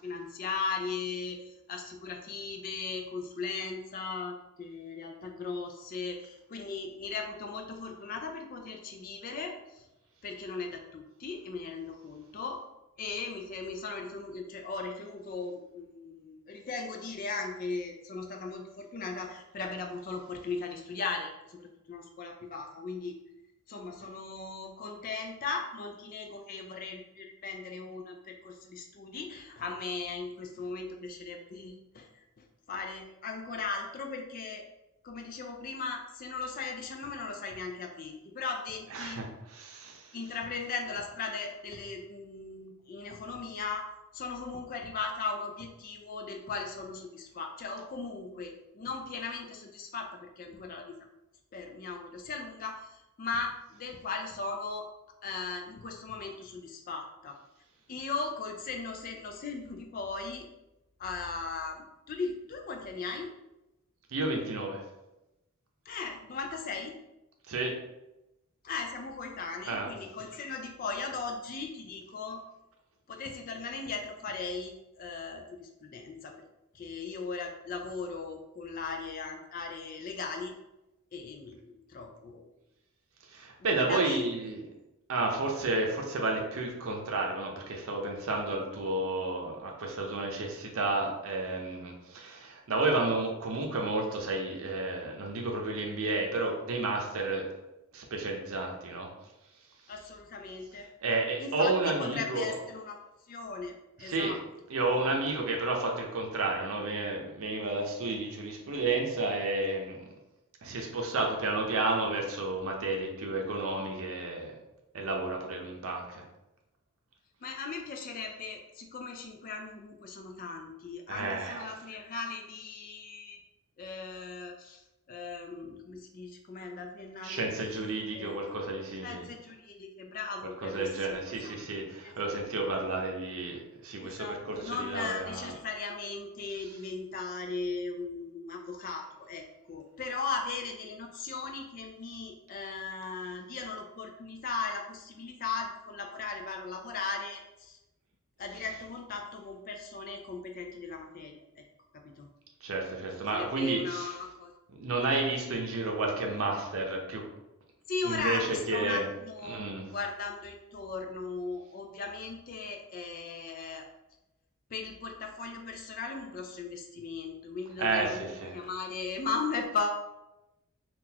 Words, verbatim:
finanziarie, assicurative, consulenza, tutte realtà grosse, quindi mi reputo molto fortunata per poterci vivere, perché non è da tutti e me ne rendo conto, e mi, mi sono ritenuto, cioè, ho ritenuto, ritengo dire anche che sono stata molto fortunata per aver avuto l'opportunità di studiare, soprattutto in una scuola privata, quindi insomma sono contenta, non ti nego che vorrei riprendere un percorso di studi, a me in questo momento piacerebbe fare ancora altro, perché come dicevo prima, se non lo sai a diciannove non lo sai neanche a venti, però a venti intraprendendo la strada delle, in economia sono comunque arrivata a un obiettivo del quale sono soddisfatta, cioè o comunque non pienamente soddisfatta perché ancora la vita spero, mi auguro sia lunga, ma del quale sono eh, in questo momento soddisfatta. Io col senno senno senno di poi, uh, tu, di, tu quanti anni hai? Io ventinove. Eh, novantasei? Sì. Eh, siamo coetanei, ah. Quindi col senno di poi ad oggi ti dico, potessi tornare indietro farei eh, giurisprudenza, perché io ora lavoro con le aree, aree legali e mi trovo... Beh, da voi... Ah, forse, forse vale più il contrario, no? Perché stavo pensando al tuo, a questa tua necessità. Ehm, da voi vanno comunque molto, sai, eh, non dico proprio gli M B A, però dei master specializzanti, no? Assolutamente. Eh, Infatti ho un amico... potrebbe essere un'opzione. Sì, esatto. Io ho un amico che però ha fatto il contrario, no? Veniva da studi di giurisprudenza e si è spostato piano piano verso materie più economiche e lavora pure lui in banca. Ma a me piacerebbe, siccome cinque anni comunque sono tanti, anche se una triennale di... Eh, ehm, come si dice? Com'è la triennale? Scienze giuridiche o qualcosa di simile. Scienze giuridiche, bravo. Qualcosa del genere, sì sì sì, avevo sentito parlare di sì, questo esatto, percorso non di laurea. Non necessariamente diventare un avvocato, ecco, però avere delle nozioni che mi eh, diano l'opportunità e la possibilità di collaborare, per lavorare a diretto contatto con persone competenti della materia, ecco, capito? Certo, certo, ma quindi non hai visto in giro qualche master più? Sì, ora invece che... un attimo mm. guardando intorno, ovviamente eh, per il portafoglio personale è un grosso investimento, quindi dovrei eh, sì, sì. chiamare mamma e papà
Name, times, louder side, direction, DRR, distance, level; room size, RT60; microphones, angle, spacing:
voice 1, 0.0-9.8 10.2-12.6 13.0-21.6 21.9-23.2 23.7-32.1 32.4-34.6 35.0-39.2 40.1-43.9 44.1-51.0 51.5-54.9 55.2-57.4 57.9-60.5 61.0-63.3 65.9-67.0 68.6-72.5 73.1-76.3 76.7-80.5 81.1-82.5 83.6-84.3 99.9-100.9 101.4-103.0 103.3-104.4 117.4-123.4 123.8-124.8 125.1-128.4 129.0-131.5 132.2-132.3 134.0-147.8 148.4-151.7 151.9-152.3 153.3-154.5 157.9-159.6 159.9-163.9 164.7-169.9, left 4 dB, 40° left, 3 dB, 0.3 m, -38 dB
voice 2, 38.9-40.2 64.1-64.8 67.5-67.7 69.7-69.9 83.3-84.6 85.1-97.5 97.9-99.1 101.0-102.6 104.0-104.4 104.7-110.0 110.6-114.5 114.9-116.2 121.1-121.7 127.2-129.3 130.6-135.5 152.6-154.1 154.8-157.2 158.0-159.1 159.4-159.9 167.8-168.6, right 2 dB, 70° right, 1 dB, 0.6 m, -31 dB
3.8 x 2.4 x 2.8 m, 0.94 s
head